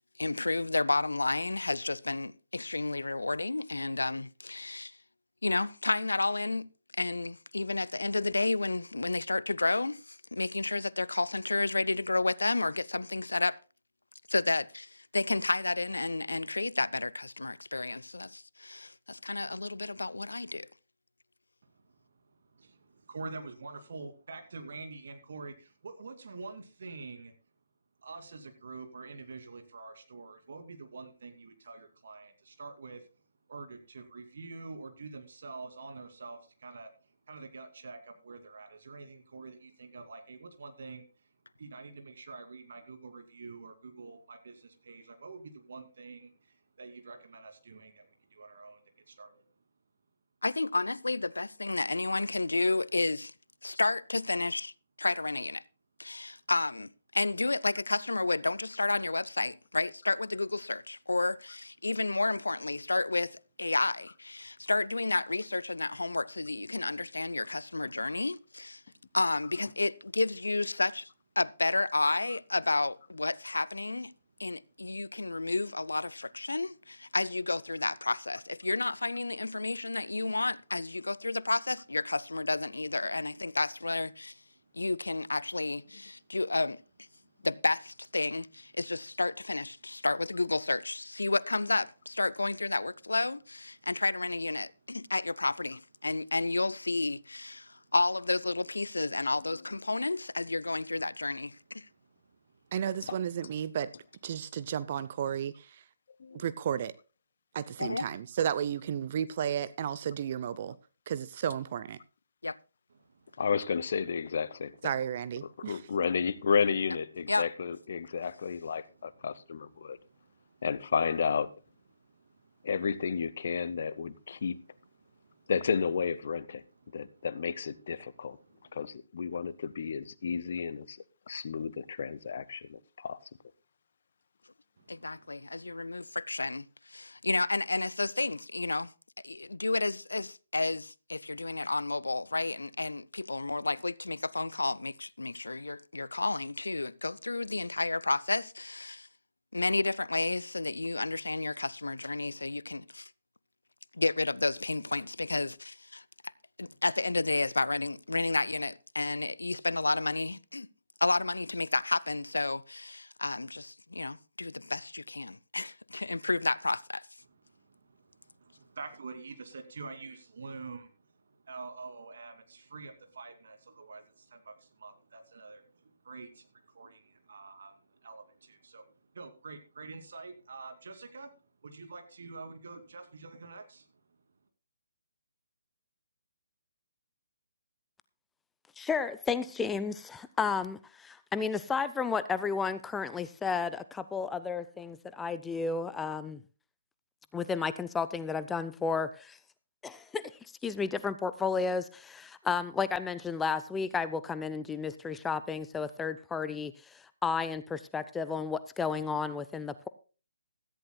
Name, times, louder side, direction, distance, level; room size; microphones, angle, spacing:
voice 1, 0.2-5.0 5.4-6.7 7.0-13.6 14.3-20.7 50.4-53.3 53.6-54.7 55.0-55.6 56.0-68.8 69.1-71.1 71.4-74.1 74.4-84.3 84.7-86.8 87.4-101.9 107.8-108.0 112.4-112.6 117.3-117.5 134.9-138.9 139.2-149.1 149.5-153.1 153.9-156.0 156.6-160.7 161.0-167.1, left 3 dB, 75° left, 0.5 m, -31 dB
voice 2, 22.5-27.3 28.0-33.0 33.5-36.9 37.3-41.0 41.6-48.8 49.1-49.3 87.2-87.3 102.3-102.5 113.1-113.4 119.8-120.6 122.0-122.7 125.0-125.5 126.9-127.3 128.3-128.7 134.8-135.9 167.5-170.9 171.4-178.8 179.1-181.3 181.6-183.9, right 4 dB, 55° right, 2.5 m, -46 dB
voice 3, 99.3-99.7 106.2-106.5 113.4-114.9 115.6-120.0 120.6-121.5 122.6-124.6 125.5-126.6 126.9-128.4 128.7-131.0 131.3-133.2, left 6 dB, 50° left, 0.8 m, -32 dB
voice 4, 102.7-103.9 104.2-105.9 106.3-106.9 107.5-110.8 111.1-112.0 114.8-115.9, right 9 dB, 40° right, 0.6 m, -33 dB
voice 5, 188.8-196.4 197.3-199.4 199.8-209.9, left 5 dB, 10° left, 0.5 m, -33 dB
16.5 x 14.0 x 2.2 m
figure-of-eight pair, 140°, 0 cm